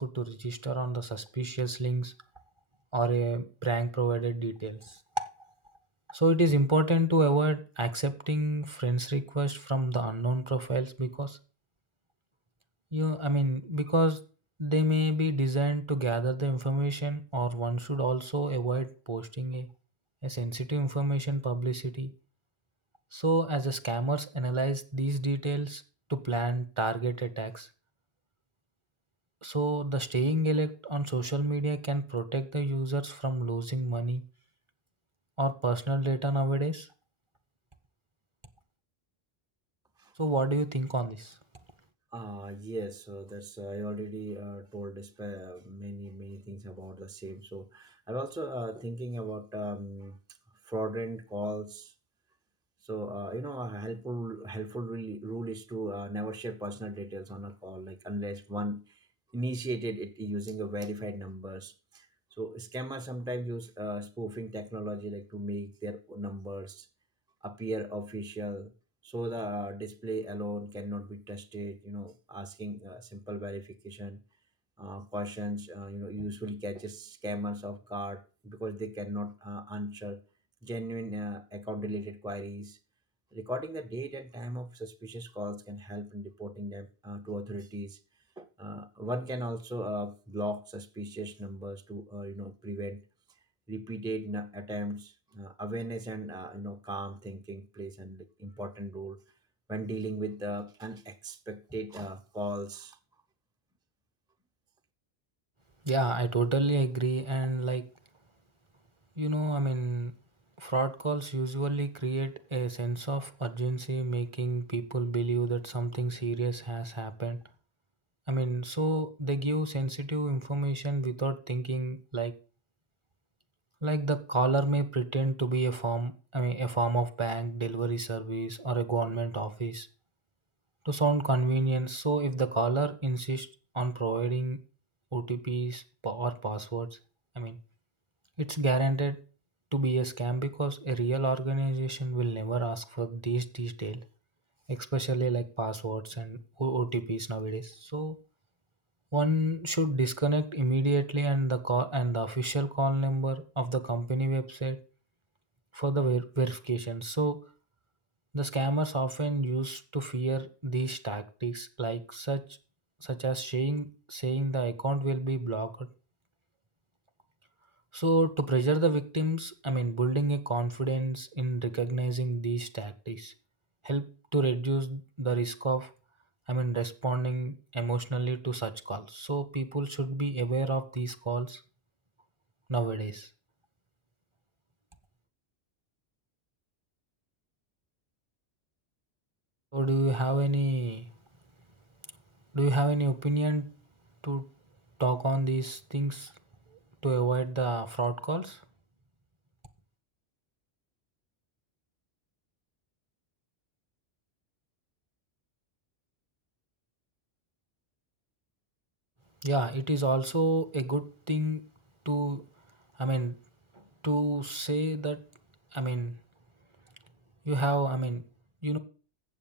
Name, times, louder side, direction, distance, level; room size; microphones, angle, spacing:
voice 1, 0.0-2.1 2.9-5.3 6.1-11.4 12.9-14.2 14.6-19.7 20.2-22.1 23.1-25.8 26.1-27.7 29.4-34.2 35.4-36.9 40.2-41.4 105.8-107.8 109.2-110.1 110.6-117.4 118.3-122.3 123.8-129.9 130.8-133.5 133.7-134.6 135.1-136.9 137.4-137.6 138.4-139.2 139.7-144.0 144.7-148.2 149.1-154.8 155.7-157.4 158.3-162.4 163.0-165.9 167.9-173.3 173.8-174.0 174.3-175.9 176.5-181.6 182.7-183.3 189.7-191.1 192.5-193.7 194.2-194.4 195.0-196.3 197.0-198.6 209.4-211.6 212.1-212.4 213.0-213.3 213.7-215.2 215.7-216.1 217.4-218.2 218.6-218.8, right 2 dB, 30° right, 0.7 m, -29 dB
voice 2, 42.1-50.2 50.6-51.9 52.8-59.1 59.3-66.9 67.4-68.7 69.0-74.2 74.8-80.2 80.6-82.8 83.3-88.0 88.4-93.0 93.7-99.2 99.7-103.0, right 1 dB, 5° right, 0.3 m, -37 dB
7.4 x 7.4 x 7.2 m
omnidirectional pair, 1.1 m